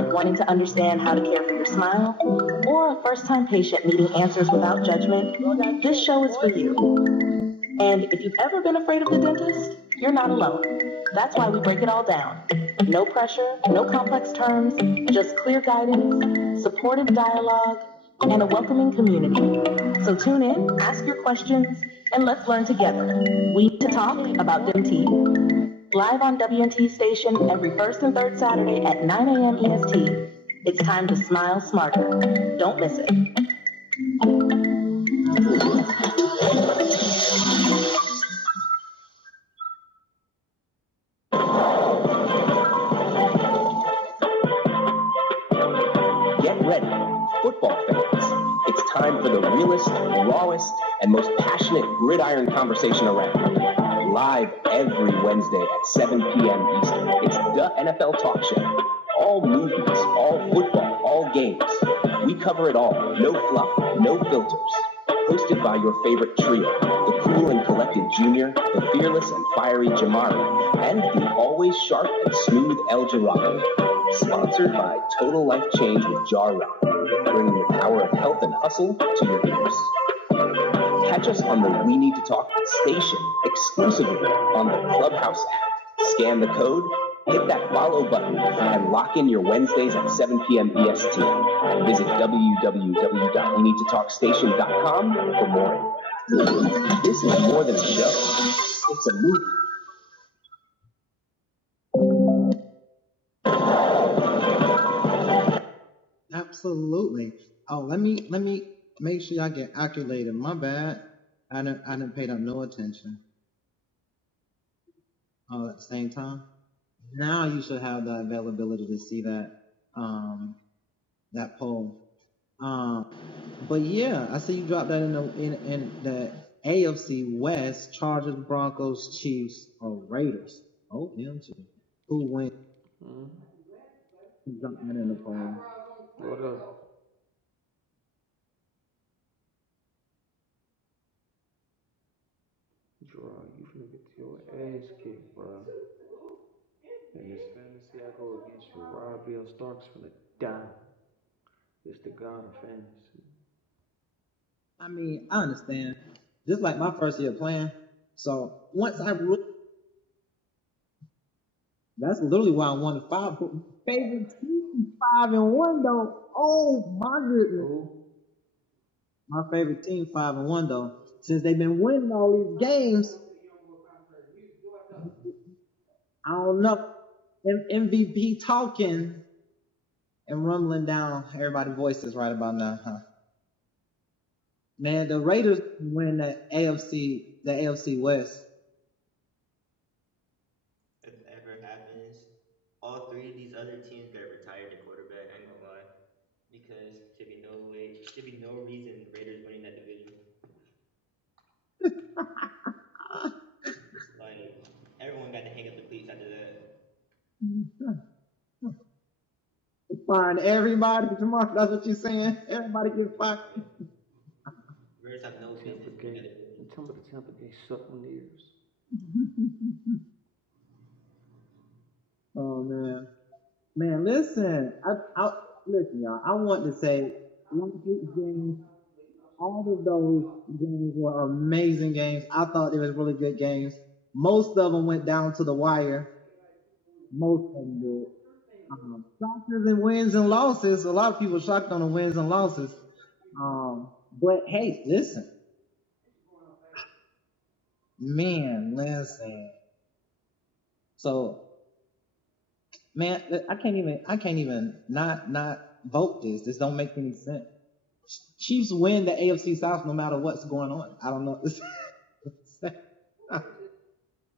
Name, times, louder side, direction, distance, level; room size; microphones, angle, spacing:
voice 1, 0.0-17.9 18.2-38.8 39.6-39.7 41.3-99.9 101.9-102.6 103.4-105.6 106.3-107.3 107.7-108.6 109.0-111.0 111.5-113.2 115.5-116.4 117.1-119.5 120.0-120.5 121.3-121.9 122.6-130.6 130.9-131.4 132.1-132.5 134.5-135.6 154.8-155.9 156.5-157.7 158.2-159.4 162.0-167.6 169.3-170.9 171.2-173.1 176.2-176.8 177.4-179.2 180.3-183.0 184.8-188.4 201.8-202.7 203.0-203.3 203.6-204.1 207.4-208.0 208.6-208.7 209.9-213.4 218.9-220.0 222.3-223.1 223.8-225.4 225.7-227.2 227.5-228.6 229.4-233.7 234.1-236.1 237.1-238.1 238.8-242.7 243.3-243.9 244.2-245.2 246.7-246.9 248.0-249.5 251.0-251.3 253.0-255.6 255.9-257.4 258.1-261.9 262.6-262.7 263.3-263.4, left 2 dB, 10° left, 0.4 m, -23 dB
voice 2, 133.0-136.9 143.0-146.4 146.8-150.1 150.4-150.9 151.8-153.3 164.1-164.8 165.5-165.7 166.4-166.5 167.6-167.9 170.8-171.2 172.6-175.3 215.6-216.3 216.6-218.5 224.9-225.0 226.5-227.7 228.1-229.8 230.1-230.4 236.3-236.6 236.8-237.3 237.8-239.0 242.7-243.7 246.3-246.9 263.2-263.7, right 4 dB, 35° right, 1.4 m, -43 dB
voice 3, 191.0-192.2 192.8-195.9 196.5-200.1 203.7-206.8 212.1-212.3 212.9-213.1 213.4-217.0 218.9-219.3 220.5-221.9, right 5 dB, 70° right, 3.8 m, -45 dB
19.0 x 10.5 x 4.5 m
supercardioid pair, 65°, 49 cm